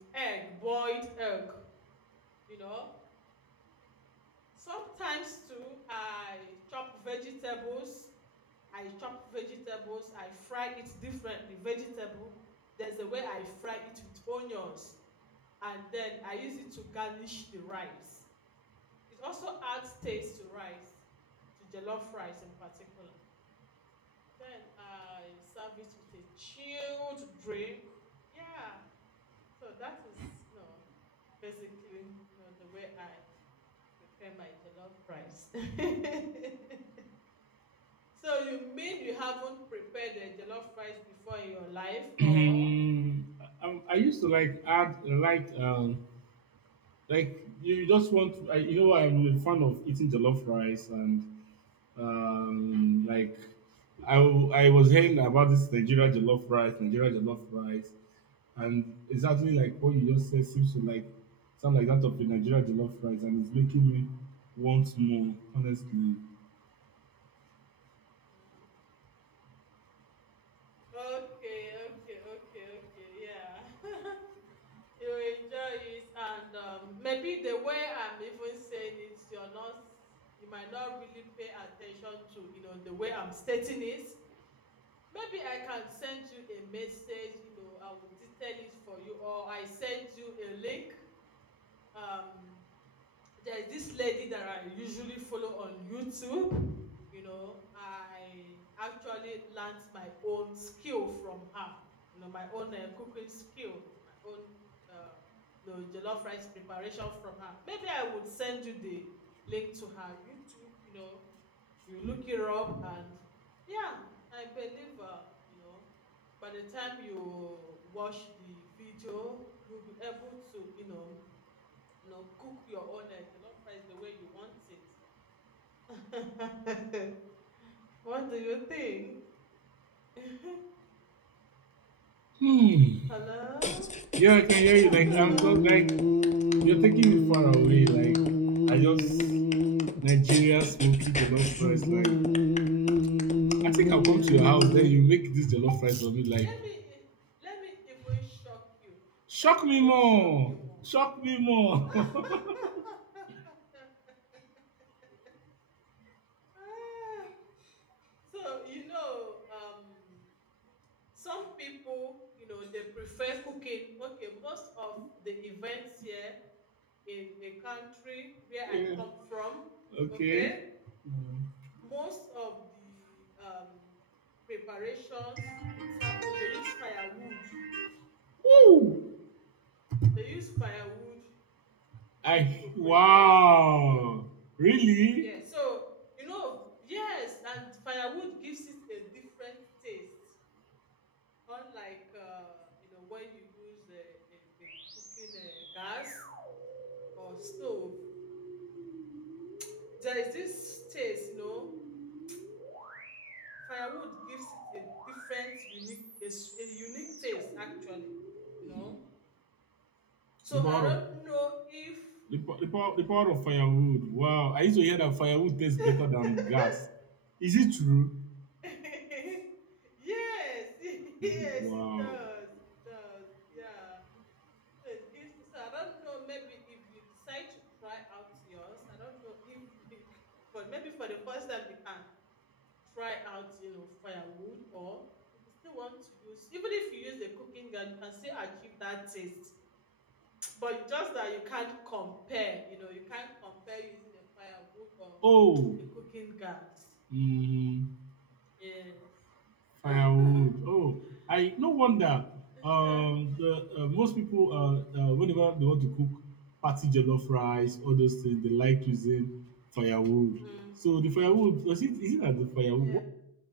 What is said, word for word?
egg, boiled egg, you know. Sometimes too, I chop vegetables. I chop vegetables. I fry it differently. Vegetable. There's a way I fry it with onions, and then I use it to garnish the rice. It also adds taste to rice, to jollof rice in particular. Then I serve it with a chilled drink. Yeah. So that is, you know, basically, you know, the way I prepare my jollof rice. So you mean you haven't prepared a jollof rice before in your life, or Mm, I, I used to like add like um like you just want to, I, you know I'm a fan of eating jollof rice and um like I, w- I was hearing about this Nigeria jollof rice, Nigeria jollof rice, and exactly like what you just said seems to like sound like that of a Nigeria jollof rice, and it's making me want more. Honestly, okay, okay, okay, okay, yeah. You enjoy it, and um, maybe the way I'm even saying it, you're not, you might not really pay attention to, you know, the way I'm stating it. Maybe I can send you a message, you know, I will detail it for you, or I send you a link. Um, there's this lady that I usually follow on YouTube. You know, I actually learned my own skill from her. You know, my own uh, cooking skill, my own uh, you know, jollof rice preparation from her. Maybe I would send you the link to her YouTube. You know, you look it up, and yeah, I believe uh, you know, by the time you watch the video, you'll be able to, you know, you know, cook your own uh, jollof rice the way you want it. What do you think? hmm. Hello? Yeah, I can hear you. Like I'm so like you're taking me far away. Like I just Nigeria smoky jollof rice. Like I think I'll come to your house. Then you make this jollof rice for me. Like Let me let me even shock you. Let shock me me even shock you more. more. Shock me more. Ah, so you know, um, some people, you know, they prefer cooking. Okay, most of the events here in a country where I Yeah. come from, Okay. okay, Mm. most of the um, preparations, example, they use firewood. Woo! They use firewood I to prepare it. wow. Really? Yeah, so you know, yes, and firewood gives it a different taste. Unlike uh, you know, when you use a, a, a cooking uh, gas or stove, there is this taste, you know. Firewood gives it a different, unique, a, s- a unique taste actually. You know, The so I power of don't know if the, po- the power the power of firewood. Wow. I used to hear that firewood tastes better than gas. Is it true? yes, yes, it Wow. does. It does. Yeah. So it gives. So I don't know. Maybe if you decide to try out yours, I don't know if, you, but maybe for the first time you can try out, you know, firewood, or if you still want to use, even if you use a cooking gas, you can still achieve that taste. But just that you can't compare. You know, you can't compare using a firewood or Oh. a cooking gas. Mm, Yes. firewood. Oh, I no wonder. Um, the uh, most people uh, uh, whenever they want to cook party jollof rice, all those things, they like using firewood. Mm, So the firewood, was it? Is it that the firewood? yeah.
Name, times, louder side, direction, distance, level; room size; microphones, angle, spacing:
voice 1, 0.0-1.6 2.5-2.9 4.6-8.1 8.7-12.3 12.8-14.9 15.6-18.1 19.1-20.8 21.6-22.7 23.0-23.1 24.4-25.9 26.1-27.8 28.3-28.8 29.6-30.2 30.5-30.8 31.4-33.2 34.2-36.8 38.2-42.7 53.0-53.2 68.4-68.5 70.9-74.2 75.0-79.8 80.4-84.1 85.1-91.0 91.9-92.6 93.4-96.6 97.1-101.7 102.1-103.8 104.2-104.5 104.9-105.2 105.6-109.0 109.5-111.2 111.9-113.1 113.7-115.2 115.5-115.8 116.4-119.4 119.6-121.2 122.0-124.8 125.9-127.1 127.6-127.7 128.0-129.1 130.2-130.6 133.1-133.9 134.8-135.6 140.4-140.6 144.0-144.5 146.4-147.0 147.4-148.9 149.4-150.8 151.9-153.9 156.5-157.3 157.6-157.8 158.3-160.2 161.2-162.1 162.4-166.3 167.1-169.6 170.1-170.6 171.8-173.9 174.5-175.5 176.0-177.5 180.2-181.2 182.6-183.3 185.2-185.8 186.2-189.6 189.8-190.0 191.5-194.7 195.2-196.2 197.2-197.9 200.0-201.7 202.3-202.4 203.7-208.1 208.6-208.9 210.4-212.1 215.8-216.8 218.6-219.4 220.0-222.5 222.9-224.0 224.8-229.6 229.9-230.0 230.5-232.0 233.0-235.0 235.6-239.3 240.4-245.2 246.1-246.7 248.6-249.1 249.8-250.5 252.6-253.1 260.4-260.8 262.7-263.0, equal, ahead, 4.8 m, -41 dB
voice 2, 42.2-43.3 43.6-46.0 47.1-51.2 52.0-53.3 54.0-57.8 58.6-61.0 61.6-64.1 64.6-66.2 112.0-112.1 132.4-133.0 134.2-135.9 136.6-138.2 138.7-139.3 140.0-142.2 143.6-146.5 148.1-148.2 149.3-150.6 150.8-152.6 168.7-169.0 169.9-170.5 171.1-171.5 175.4-177.9 178.4-179.0 179.9-180.2 182.2-184.3 184.6-185.3 208.8-209.0 210.5-210.9 212.3-216.7 217.4-218.1 221.6-222.2 245.2-245.8 247.1-247.9 249.8-251.0 251.3-252.3 252.6-256.2 256.6-259.3 259.8-260.4 260.8-263.0, right 7 dB, 50° right, 0.6 m, -25 dB
sound 1, 133.6-144.9, left 3 dB, 15° left, 0.8 m, -27 dB
sound 2, 194.6-209.0, right 3 dB, 30° right, 1.9 m, -47 dB
12.5 x 4.9 x 6.6 m
cardioid pair, 45°, 46 cm